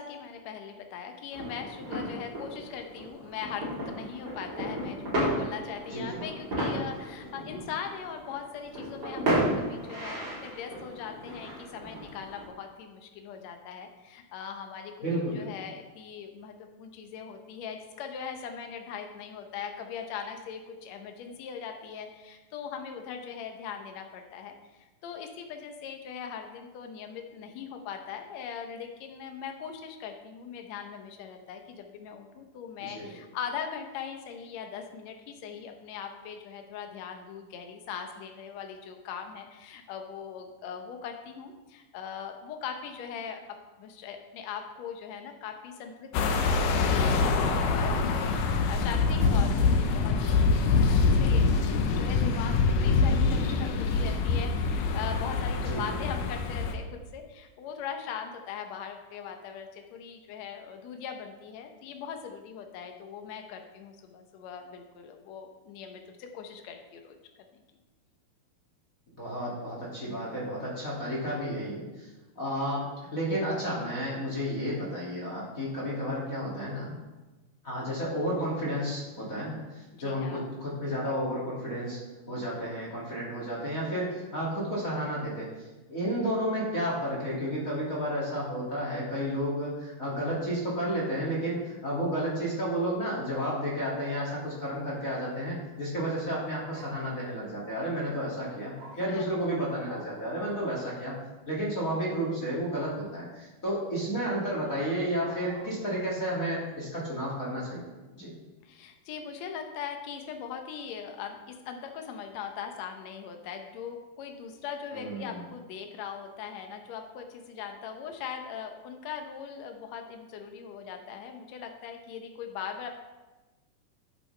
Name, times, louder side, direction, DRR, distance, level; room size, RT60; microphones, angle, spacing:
voice 1, 0.0-14.9 15.3-67.2 67.5-67.6 79.9-80.5 98.9-99.3 108.6-122.9, left 7 dB, 90° left, 4 dB, 1.5 m, -40 dB
sound 1, 1.3-12.5, right 1 dB, 30° right, 3.3 m, -34 dB
voice 2, 5.9-6.2 15.0-15.5 32.8-33.1 49.2-49.3 55.7-56.1 69.2-72.1 72.4-76.9 77.6-82.0 82.3-85.5 85.9-101.1 101.5-107.9 108.1-108.3 114.9-115.4, equal, 25° left, -5 dB, 2.1 m, -32 dB
Moscow tram passing by, 46.1-56.7, left 4 dB, 70° left, 2.2 m, -25 dB
Bark, 96.7-96.9 98.8-98.9 99.8-100.0 100.3-100.5 101.7-101.9 104.4-105.6, right 2 dB, 70° right, 4.4 m, -48 dB
11.0 x 9.5 x 3.3 m, 1.1 s
omnidirectional pair, 4.3 m